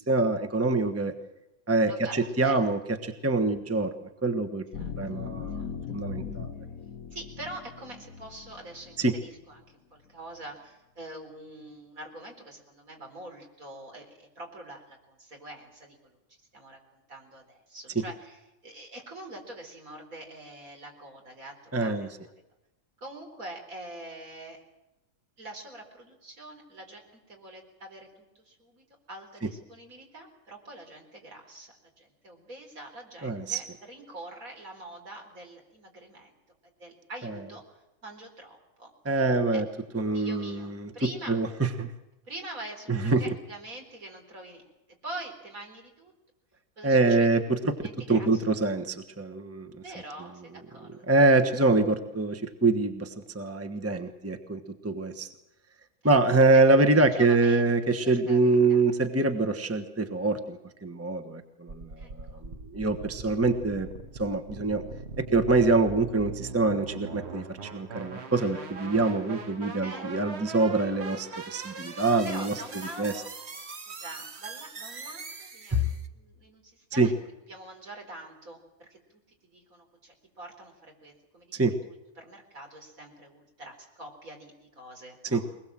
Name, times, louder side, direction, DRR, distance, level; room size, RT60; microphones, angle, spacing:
voice 1, 0.1-1.1 1.7-6.5 9.0-9.1 17.9-18.0 21.7-22.1 29.4-29.5 33.2-33.6 37.2-37.4 39.0-39.7 39.9-40.9 41.3-41.9 42.9-43.2 46.8-47.7 48.1-49.7 51.1-55.3 56.0-63.9 64.1-64.8 65.2-72.5 73.0-73.1 75.7-75.8 77.0-77.1 81.5-81.8 85.2-85.4, right 3 dB, 10° right, 7 dB, 1.2 m, -25 dB
voice 2, 1.8-2.6 4.7-4.9 5.5-5.9 7.1-16.2 16.5-18.4 18.6-22.1 23.0-24.6 25.4-28.1 28.3-36.3 36.8-39.3 39.5-39.6 40.1-41.4 42.3-44.6 45.0-46.1 46.8-47.3 47.8-48.4 49.8-51.1 56.5-56.6 56.9-57.6 58.0-58.8 62.0-62.4 69.8-70.1 72.2-77.2 77.5-79.0 79.4-81.5 82.2-85.5, right 1 dB, 70° right, 2 dB, 4.7 m, -45 dB
sound 1, 4.7-9.5, left 6 dB, 80° left, 1.5 m, -39 dB
sound 2, 61.7-76.1, right 4 dB, 50° right, 1.6 m, -41 dB
23.0 x 20.5 x 7.5 m, 0.97 s
omnidirectional pair, 1.5 m